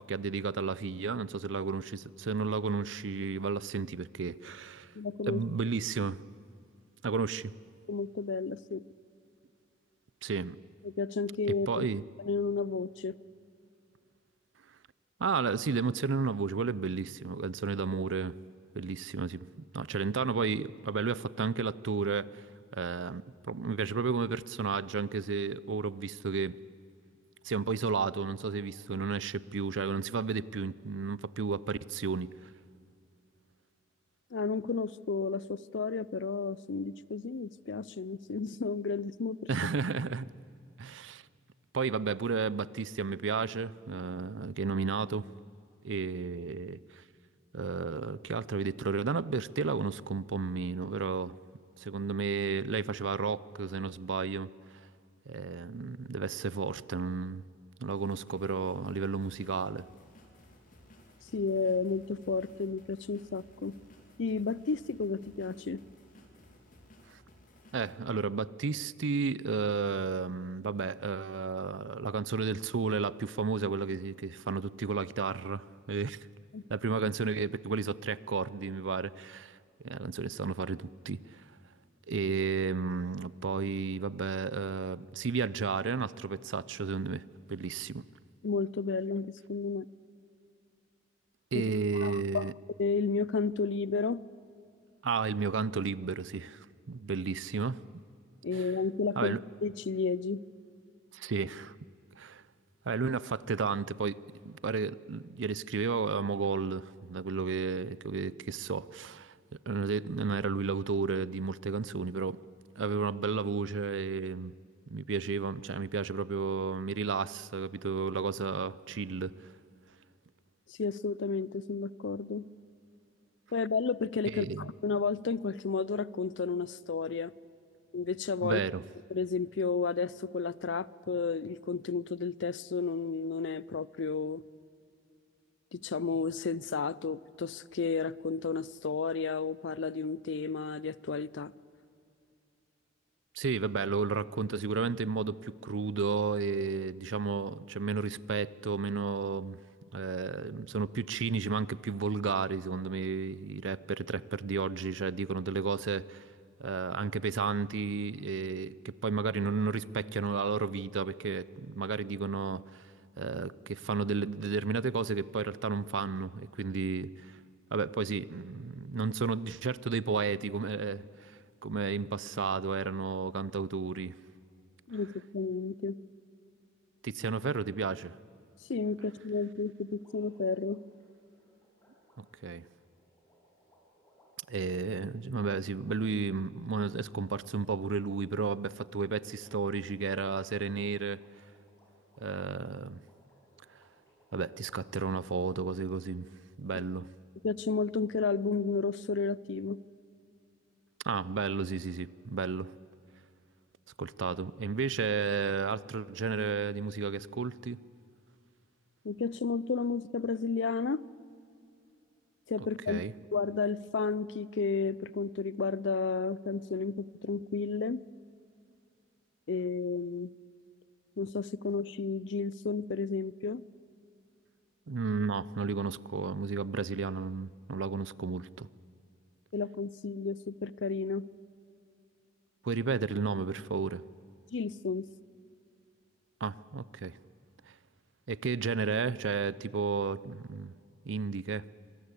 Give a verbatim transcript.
che ha dedicato alla figlia, non so se la conosci, se se non la conosci valla a sentire perché La è conosco, bellissima. La conosci? è molto bella, sì. Sì. Mi piace E anche poi... in una voce. Ah, la- sì, l'emozione in una voce, quello è bellissimo, canzone d'amore, bellissima, sì. No, Celentano poi, vabbè, lui ha fatto anche l'attore, eh, pro- mi piace proprio come personaggio, anche se ora ho visto che si è un po' isolato, non so se hai visto, che non esce più, cioè che non si fa vedere più, non fa più apparizioni. Ah, non conosco la sua storia, però se mi dici così mi dispiace, nel senso è un grandissimo personaggio. Poi vabbè, pure Battisti a me piace, eh, che è nominato. E eh, che altro avevi detto? Loredana Bertè la conosco un po' meno, però secondo me lei faceva rock, se non sbaglio. Ehm, deve essere forte, non, non la conosco però a livello musicale. Sì, è molto forte, mi piace un sacco. Di Battisti cosa ti piace? Eh, allora Battisti, ehm, vabbè, eh, la canzone del sole, la più famosa, quella che, che fanno tutti con la chitarra, eh, la prima canzone che, perché quelli sono tre accordi, mi pare, è la canzone che sanno fare tutti. E mm, poi, vabbè, eh, Sì viaggiare, è un altro pezzaccio secondo me, bellissimo. Molto bello anche secondo me. E E... e il mio canto libero Ah, il mio canto libero, sì, bellissimo. e anche la Vabbè, collina dei ciliegi. sì. Eh, lui ne ha fatte tante, poi mi pare che ieri scriveva a Mogol, da quello che, che- che so. Non non era lui l'autore di molte canzoni, però aveva una bella voce e mi piaceva, cioè mi piace proprio, mi rilassa, capito? La cosa chill. Sì, assolutamente, sono d'accordo. Poi è bello perché le E... canzoni una volta in qualche modo raccontano una storia. Invece a volte, Vero. per esempio adesso con la trap, eh, il contenuto del testo non, non è proprio, diciamo, sensato, piuttosto che racconta una storia o parla di un tema di attualità. Sì, vabbè, lo, lo racconta sicuramente in modo più crudo e diciamo c'è meno rispetto, meno, eh, sono più cinici ma anche più volgari, secondo me i rapper, i trapper di oggi, cioè dicono delle cose eh, anche pesanti e che poi magari non, non rispecchiano la loro vita perché magari dicono eh, che fanno delle determinate cose che poi in realtà non fanno e quindi, vabbè, poi sì, non sono di certo dei poeti come come in passato erano cantautori. Esattamente. Tiziano Ferro ti piace? Sì, mi piace molto il Tiziano Ferro. Ok. E, vabbè, sì, beh, lui mo è scomparso un po' pure lui, però vabbè, ha fatto quei pezzi storici che era Sere Nere. eh, vabbè, ti scatterò una foto, cose così. Bello. Mi piace molto anche l'album Rosso Relativo. Ah, bello, sì, sì, sì, bello. Ascoltato. E invece altro genere di musica che ascolti? Mi piace molto la musica brasiliana, sia per Ok. quanto riguarda il funky che per quanto riguarda canzoni un po' più tranquille. E, non so se conosci Gilson, per esempio. Mm, No, non li conosco, la musica brasiliana non, non la conosco molto. Te la consiglio, è super carina. Puoi ripetere il nome per favore? Gilsons. Ah, ok. E che genere è? Cioè, tipo mm, indie che?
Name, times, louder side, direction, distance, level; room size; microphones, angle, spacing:
voice 1, 0.0-4.9 5.3-6.2 7.0-7.5 10.2-10.6 11.7-12.0 15.2-18.3 18.7-19.5 19.7-22.5 22.7-26.6 27.4-32.3 39.5-40.3 40.8-41.2 41.7-45.3 45.8-47.0 47.5-51.3 51.8-54.8 55.3-57.4 57.8-59.9 67.7-76.2 76.7-81.4 82.1-87.2 87.5-88.0 91.5-92.5 95.0-97.8 98.5-98.6 99.2-99.4 101.1-101.8 102.2-102.4 102.9-104.2 104.5-109.3 109.7-112.4 112.8-114.5 114.9-119.5 124.3-124.7 128.4-128.8 143.4-149.6 149.9-156.2 156.6-162.8 163.2-167.4 167.7-171.3 171.6-174.1 177.0-178.2 182.2-182.6 184.5-191.2 192.2-193.0 194.3-196.3 196.6-197.1 201.0-202.7 204.0-207.8 212.9-213.1 224.9-228.7 232.6-234.0 236.4-237.2 238.3-240.7 241.1-241.7, right 5 dB, 80° right, 0.6 m, -32 dB
voice 2, 5.0-5.4 7.9-8.8 10.8-11.9 12.2-13.2 34.3-39.4 61.3-63.7 64.2-65.8 76.5-76.6 88.4-89.8 91.5-91.6 91.9-92.5 92.8-94.2 98.4-99.4 99.6-100.4 120.7-122.4 123.5-127.3 127.9-128.6 129.1-134.4 135.7-141.5 174.9-176.0 178.7-180.8 196.7-196.8 197.4-199.8 209.0-211.0 212.5-213.0 213.3-218.0 219.5-220.3 221.2-223.6 229.5-231.3 234.5-235.1, left 4 dB, 70° left, 0.5 m, -32 dB
sound 1, 57.9-68.0, left 1 dB, 45° left, 3.1 m, -58 dB
Water, 180.0-195.0 195.9-196.0, equal, 15° left, 6.4 m, -66 dB
25.0 x 18.5 x 8.3 m
head